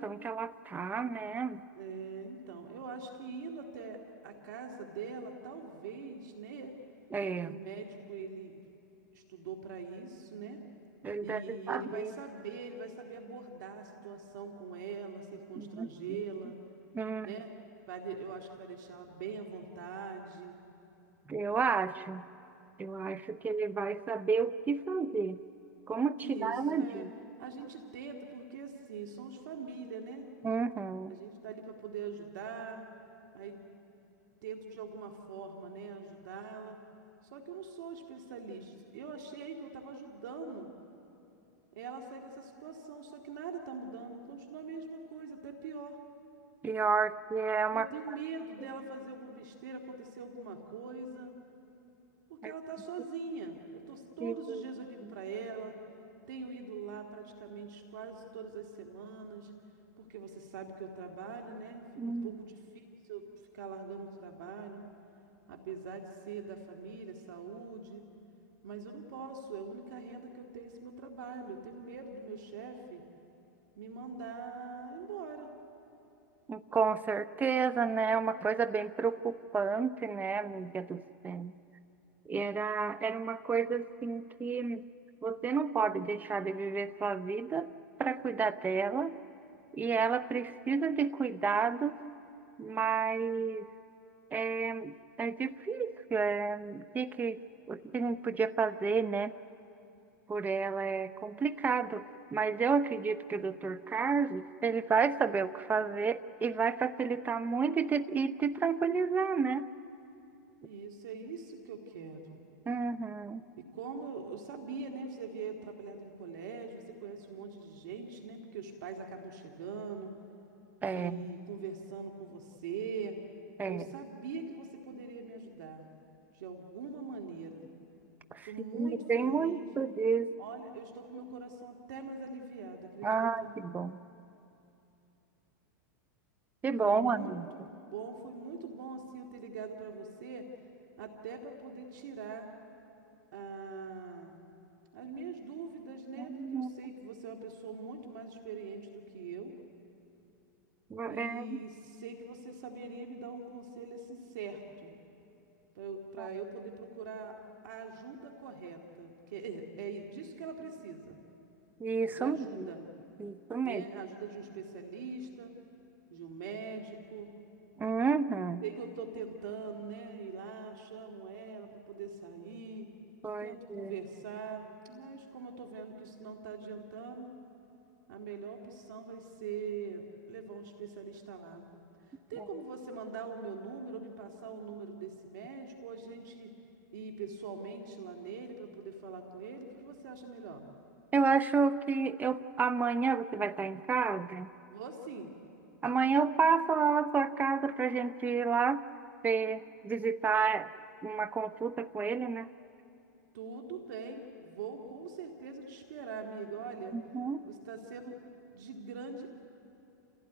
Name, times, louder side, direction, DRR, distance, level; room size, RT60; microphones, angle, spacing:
voice 1, 0.0-1.6 7.1-7.5 11.0-12.1 15.6-15.9 16.9-17.3 21.3-22.2 22.8-25.4 25.9-27.1 30.4-31.2 46.6-47.9 52.4-52.5 54.2-54.6 55.0-55.1 62.0-62.3 76.5-81.5 82.3-84.8 85.2-87.7 88.0-89.2 89.7-92.0 92.6-93.7 94.3-97.4 97.7-99.3 100.3-109.7 112.7-113.4 120.8-121.3 123.6-123.9 128.3-128.5 128.7-130.3 133.0-134.0 136.6-137.5 146.2-146.8 150.9-151.6 156.2-156.3 161.8-162.7 163.2-163.8 167.8-168.6 173.2-173.9 182.4-182.5 191.1-194.5 195.8-198.8 199.2-200.7 201.0-202.5 206.9-207.4, right 5 dB, 15° right, 11 dB, 0.7 m, -31 dB
voice 2, 1.8-6.8 7.5-8.5 9.1-10.6 11.2-16.6 17.2-17.5 17.9-20.6 23.4-23.5 26.2-27.1 27.4-30.3 31.1-32.8 33.3-33.6 34.4-36.8 37.3-40.7 41.8-46.0 47.7-51.3 52.3-55.8 56.2-59.5 60.0-62.8 63.1-63.3 63.5-64.8 65.5-68.1 68.6-73.0 73.8-75.5 110.6-112.4 113.6-120.1 120.9-123.2 123.7-125.9 126.3-127.7 128.4-129.7 130.4-133.5 136.8-140.5 141.0-142.5 143.3-144.4 144.9-149.6 151.1-154.9 155.7-157.4 157.6-161.2 162.1-162.8 163.6-165.5 166.1-167.3 168.6-172.9 173.4-177.3 178.1-181.6 182.3-186.5 186.9-190.7 194.7-195.3 203.3-207.0 207.5-208.2 208.5-209.3, right 5 dB, 70° right, 2 dB, 2.2 m, -43 dB
29.0 x 16.0 x 9.4 m, 2.9 s
hypercardioid pair, 120°, 10 cm